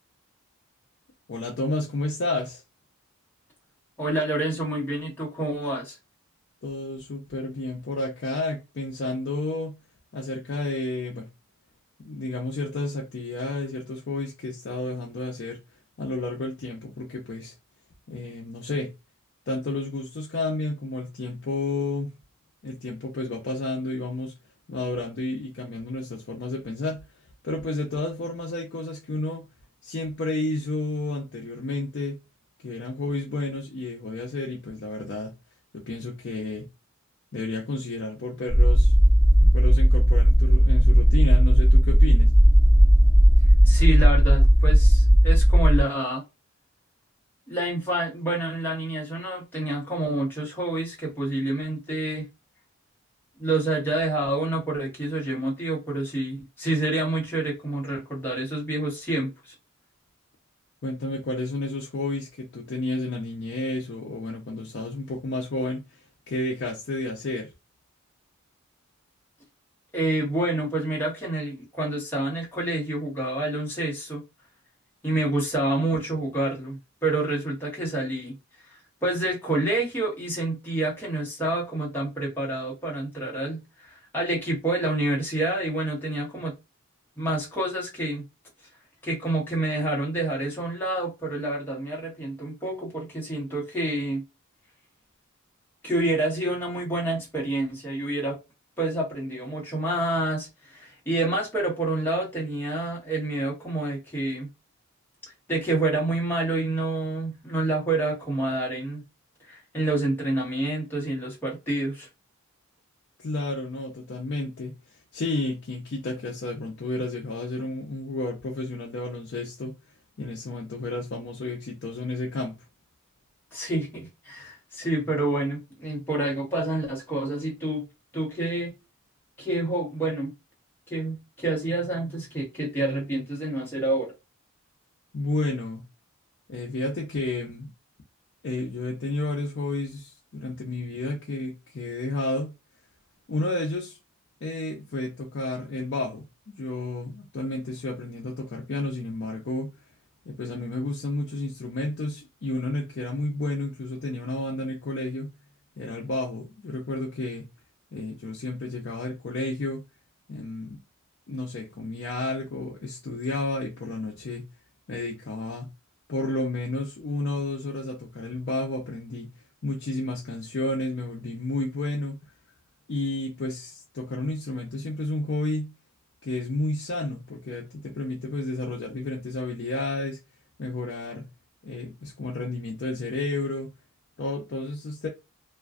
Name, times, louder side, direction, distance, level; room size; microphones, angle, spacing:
voice 1, 1.3-2.6 6.6-9.8 10.1-11.3 12.0-15.6 16.0-17.5 18.1-18.9 19.5-22.1 22.6-24.3 24.7-27.0 27.4-29.4 29.8-32.2 32.6-35.3 35.7-36.7 37.3-38.9 39.4-42.3 60.8-67.5 113.2-114.7 115.1-119.7 120.2-122.5 135.1-135.8 136.5-137.7 138.4-142.5 143.3-144.0 144.4-149.7 150.2-155.3 155.8-157.4 157.9-159.8 160.3-160.8 161.3-164.4 164.9-165.7 166.1-169.3 169.6-172.2 172.9-175.7 176.2-180.2 180.6-181.3 181.6-183.7 184.2-185.1, left 2 dB, 55° left, 0.4 m, -31 dB
voice 2, 4.0-6.0 43.6-46.2 47.5-52.2 53.4-59.5 69.9-74.2 75.0-78.3 79.0-86.5 87.2-88.2 89.0-94.2 95.8-98.4 98.8-104.5 105.5-109.0 109.4-112.1 123.5-127.8 128.1-128.7 129.4-130.3 130.9-134.1, right 2 dB, 10° left, 0.8 m, -28 dB
sound 1, 38.5-45.8, equal, 20° right, 0.5 m, -16 dB
2.4 x 2.2 x 2.3 m
head